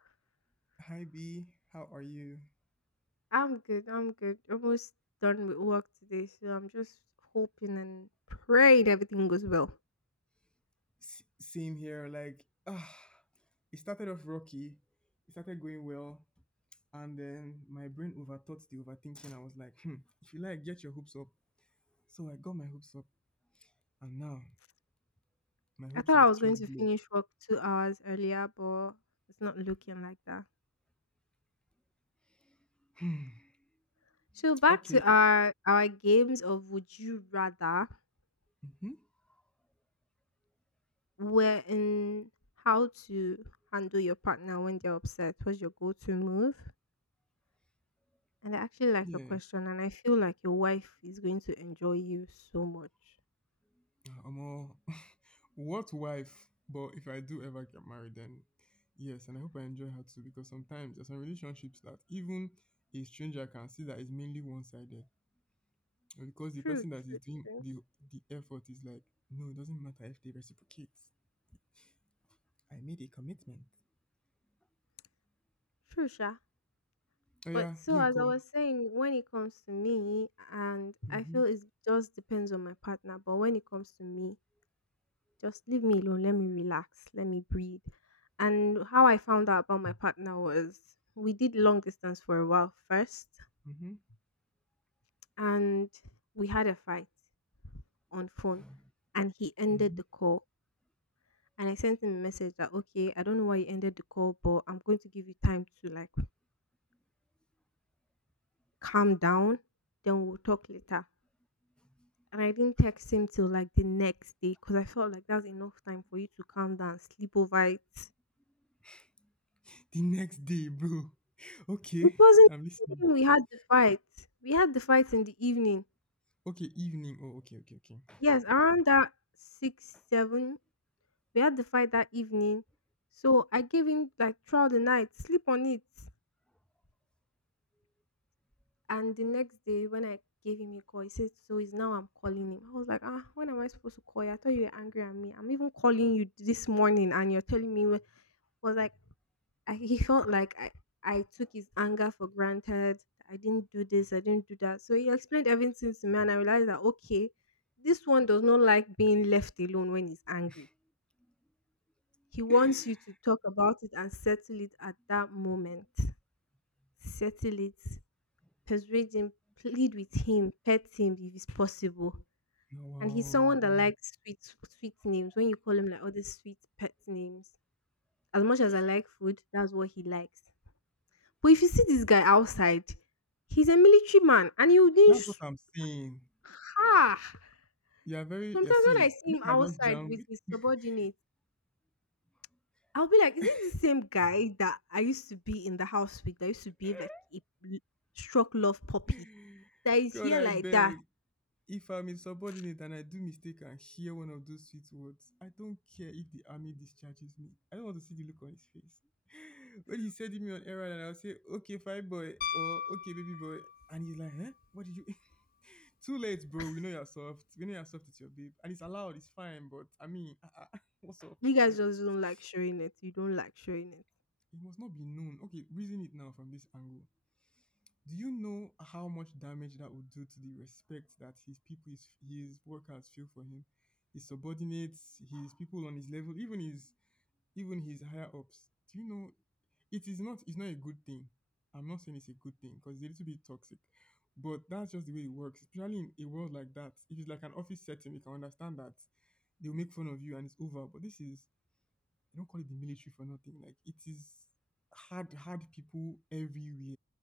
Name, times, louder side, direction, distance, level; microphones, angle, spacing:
voice 1, 0.8-2.5 11.0-13.2 13.7-14.8 15.3-16.2 16.9-21.3 22.1-23.0 23.5-23.7 24.0-24.5 25.8-26.9 32.3-32.6 32.9-33.6 34.3-34.4 34.7-35.0 38.6-39.4 49.0-49.4 54.0-62.6 62.9-65.1 66.1-69.0 69.3-70.9 71.7-71.9 72.7-73.7 77.4-78.4 81.1-81.4 93.6-94.0 98.5-98.8 99.7-100.0 111.8-112.1 118.8-119.1 119.6-121.1 121.4-122.2 122.5-123.0 126.5-128.2 160.5-160.7 162.4-162.9 172.7-173.6 175.0-175.1 178.6-178.8 185.1-186.3 188.1-191.1 193.4-193.7 196.8-197.3 199.1-199.9 200.1-201.0 201.7-208.9 209.3-215.3 215.6-221.4 221.7-221.8 222.3-222.5 224.5-227.1 227.5-227.6 228.1-233.6 234.1-236.9 237.6-239.3 239.9-241.3 241.7-248.9 249.2-249.3 249.6-251.4 252.3-254.4 254.9-257.0, equal, 5° left, 4.4 m, -43 dB
voice 2, 3.3-4.9 5.2-5.8 6.1-6.9 7.3-8.1 8.5-9.7 26.1-27.2 27.5-28.9 29.4-30.4 34.4-37.9 41.2-42.3 42.7-43.4 43.7-46.5 48.4-49.1 49.3-52.9 66.7-66.8 67.5-67.6 76.0-76.4 77.5-81.6 81.9-84.3 85.4-86.9 87.1-87.8 88.4-90.7 91.2-93.2 95.4-95.9 96.4-97.0 98.1-98.6 99.1-99.9 100.2-100.4 101.6-106.3 108.8-109.6 110.1-111.0 112.3-114.1 114.4-116.3 116.6-118.1 122.2-122.5 123.0-124.0 124.4-125.8 128.2-129.1 129.6-130.6 131.3-132.6 133.2-135.8 138.9-140.2 140.5-148.0 148.6-148.9 149.7-150.7 151.0-151.3 151.5-153.0 153.3-157.3 157.8-160.7 162.3-163.0 163.2-166.1 167.0-168.0 168.7-169.3 169.6-172.1 173.0-174.5 174.8-176.5 176.8-177.4 178.3-180.3 181.4-182.8 183.5-185.3 186.5-187.4 188.5-190.2 190.6-191.1 192.9-197.0 197.6-197.8 198.2-199.0 199.9-200.9 221.4-224.0, left 3 dB, 70° left, 3.5 m, -28 dB
Piano, 212.4-214.0 216.3-216.4, left 7 dB, 40° left, 2.1 m, -37 dB
head